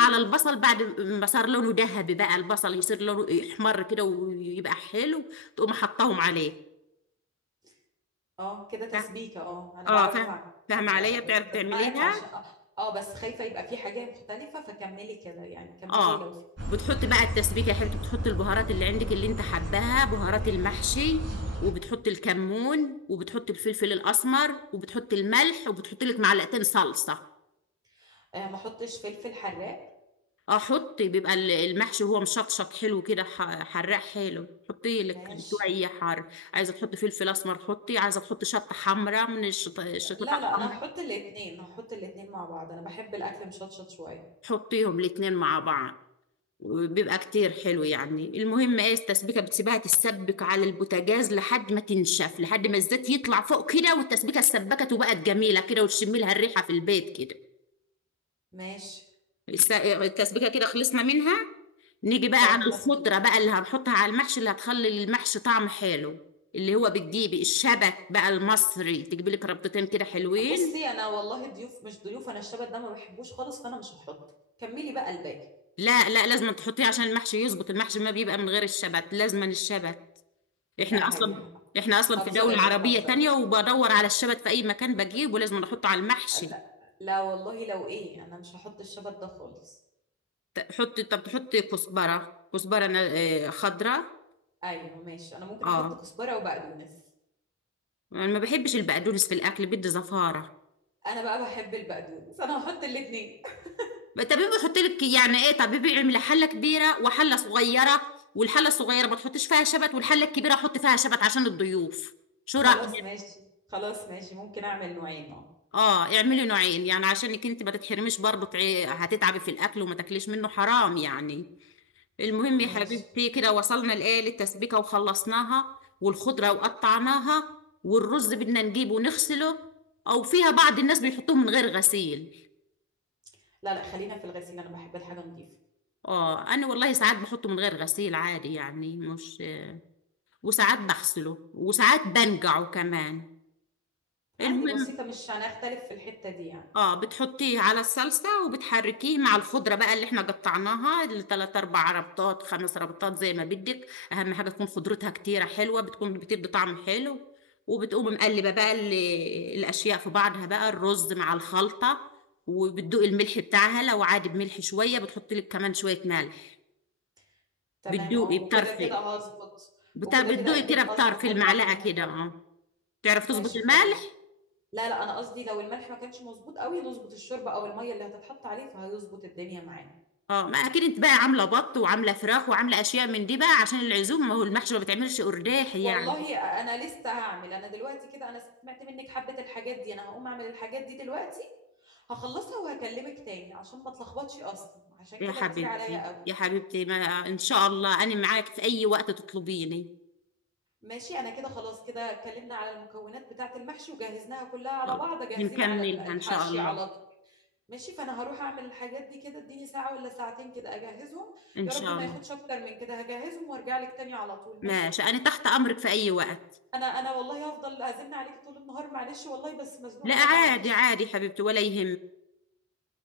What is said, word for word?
على البصل بعد ما صار لونه ذهبي، بقى البصل يصير لونه يحمر كده ويبقى حلو، تقوم حطاهم عليه. اه كده تسبيكة. اه انا اه بعرف فاهم اعمل فاهمة عليا، كده، بتعرف بس معاكي عشان تعمليها. اه آه، بس خايفة يبقى في حاجة مختلفة، فكملي كده يعني، كملي لو اه في. بتحطي بقى التسبيكة يا حبيبتي، بتحطي البهارات اللي عندك اللي انت حباها، بهارات المحشي، وبتحطي الكمون، وبتحطي الفلفل الاسمر، وبتحطي الملح، وبتحطي لك معلقتين صلصة. آه ما احطش فلفل حراق. اه حطي، بيبقى ال- المحشي هو مشطشط حلو كده، ح- حراق حلو، حطي لك ماشي. بتوعية حار. عايزة تحطي فلفل اسمر حطي، عايزة تحطي شطة حمراء من الشط- الشطة لا لا، انا الحمراء هحط الاتنين، هحط الاتنين مع بعض، انا بحب الاكل مشطشط شوية. حطيهم الاتنين مع بعض، بيبقى كتير حلو يعني. المهم ايه، التسبيكه بتسيبها تتسبك على البوتاجاز لحد ما تنشف، لحد ما الزيت يطلع فوق كده، والتسبيكه اتسبكت وبقت جميله كده، وتشمي لها الريحه في البيت كده. ماشي. الس- التسبيكه كده خلصنا منها. نيجي بقى اه على خلاص كده. الخضره بقى اللي هنحطها على المحشي، اللي هتخلي المحشي طعم حلو، اللي هو بتجيبي الشبت بقى المصري، تجيبي لك ربطتين كده حلوين. بصي انا والله ضيوف مش ضيوف، انا الشبت ده ما بحبوش خالص، فانا مش هحط، كملي بقى الباقي. لا لا، لازم تحطيه عشان المحشي يظبط، المحشي ما بيبقى من غير الشبت، لازم الشبت. احنا لا عادي. اصلا احنا اصلا في حافظة دولة منك، عربية حافظة تانية، منك. وبدور على الشبت في اي مكان بجيب، ولازم احطه على المحشي. لا لا والله، لو ايه انا مش هحط الشبت ده خالص. تحطي، طب تحطي كزبرة، كزبرة نا- آه، خضراء. ايوه ماشي، انا ممكن احط اه كزبرة وبقدونس. انا ما بحبش البقدونس في الاكل، بدي زفارة. انا بقى بحب البقدونس، انا هحط الاتنين. طب بحط لك يعني ايه، طب بيعمل حلة كبيرة وحلة صغيرة، والحلة الصغيرة ما تحطيش فيها شبت، والحلة الكبيرة حط فيها شبت عشان الضيوف. شو خلاص رأيك؟ ماشي، خلاص ماشي، ممكن اعمل نوعين اه. اه اعملي نوعين يعني، عشانك انت ما تتحرميش برضه، تعي- هتتعبي في الاكل وما تاكليش منه، حرام يعني. المهم يا ماشي. حبيبتي كده وصلنا لايه، للتسبيكه وخلصناها، والخضره وقطعناها، والرز بدنا نجيبه ونغسله، او فيها بعض الناس بيحطوه من غير غسيل. لا لا، خلينا في الغسيل، انا بحب الحاجة نظيفة. اه انا والله ساعات بحطه من غير غسيل عادي يعني، مش، وساعات بغسله، وساعات بنقعه كمان. عادي، المهم بسيطة، مش هنختلف في الحتة دي يعني. اه بتحطيه على الصلصة، وبتحركيه مع الخضرة بقى اللي احنا قطعناها، الثلاث اربع ربطات خمس ربطات زي ما بدك. اهم حاجة تكون خضرتها كتيرة حلوة، بتكون بتدي طعم حلو. وبتقوم مقلبة بقى ال- الاشياء في بعضها بقى، الرز مع الخلطة، وبتدوق الملح بتاعها، لو عادي بملح شوية بتحطي لك كمان شوية ملح. تمام اه، بتدوقي وكده كده بطرف، هظبط. بتا- وكده كده بتدوقي اكيد كده بطرف هظبط المعلقة الملح كده برضه. اه. تعرف تظبط ماشي الملح. خلاص. لا لا، انا قصدي لو الملح ما كانش مظبوط قوي، نظبط الشوربه او الميه اللي هتتحط عليه، فهيظبط الدنيا معانا. اه ما اكيد انت بقى عامله بط وعامله فراخ وعامله اشياء من دي بقى عشان العزومه، ما هو المحشي ما بتعملش قرداح يعني. والله انا لسه هعمل، انا دلوقتي كده انا سمعت منك حبه الحاجات دي، انا هقوم اعمل الحاجات دي دلوقتي، هخلصها وهكلمك تاني عشان ما اتلخبطش اصلا، عشان يا كده كتير حبيبتي عليا قوي. يا حبيبتي، ما ان شاء الله انا معاك في اي وقت تطلبيني. ماشي، انا كده خلاص، كده اتكلمنا على المكونات بتاعه المحشي وجهزناها كلها على اه بعض، جاهزين على ال- بنكملها ان شاء الحشي الله. على طول. ماشي، فانا هروح اعمل الحاجات دي كده، اديني ساعة ولا ساعتين كده اجهزهم. ان يا رب شاء ما الله. ياخدش اكتر من كده، هجهزهم وارجع لك تاني على طول، ماشي. ماشي انا تحت امرك في اي وقت. انا انا والله هفضل ازن عليكي طول النهار، معلش والله، بس لا مزنوقة قوي عادي معلش. عادي حبيبتي، ولا يهم.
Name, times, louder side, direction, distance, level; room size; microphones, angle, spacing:
voice 1, 0.0-6.6 8.9-9.1 9.9-10.3 10.7-12.2 15.9-16.2 16.7-21.3 21.6-27.2 30.5-34.5 34.8-40.2 40.5-40.7 44.4-45.9 46.6-57.3 59.5-61.5 62.0-66.2 66.5-70.7 75.8-80.0 80.8-81.4 81.7-86.5 90.6-92.3 92.5-94.1 95.6-95.9 98.1-100.5 104.2-108.1 108.3-112.1 112.5-112.8 115.7-121.5 122.2-125.7 126.0-127.5 127.8-129.6 130.1-132.3 136.0-139.8 140.4-143.3 144.4-144.9 146.7-157.2 157.7-162.0 162.5-166.5 167.9-169.0 170.0-172.3 173.0-174.0 180.3-186.1 195.2-196.0 196.3-199.9 204.9-205.0 205.4-206.7 211.6-212.2 214.6-216.4 220.0-222.0, left 6 dB, 75° left, 0.7 m, -26 dB
voice 2, 8.4-10.4 10.8-11.2 11.5-12.4 12.8-16.3 16.9-17.1 28.0-29.8 35.1-35.6 40.0-44.2 58.5-59.0 62.4-62.8 70.4-74.1 74.6-75.4 80.8-81.5 82.2-83.1 86.3-89.8 94.6-96.9 101.0-103.9 112.6-115.4 122.6-123.0 133.6-135.4 144.4-146.6 167.8-169.7 170.0-170.6 170.9-172.1 173.3-173.9 174.7-179.9 185.8-191.5 191.9-194.6 194.9-196.2 200.8-206.9 207.7-214.9 216.7-220.7, equal, 20° right, 3.2 m, -36 dB
sound 1, 16.6-21.7, equal, 70° right, 4.5 m, -32 dB
22.0 x 9.8 x 6.5 m
head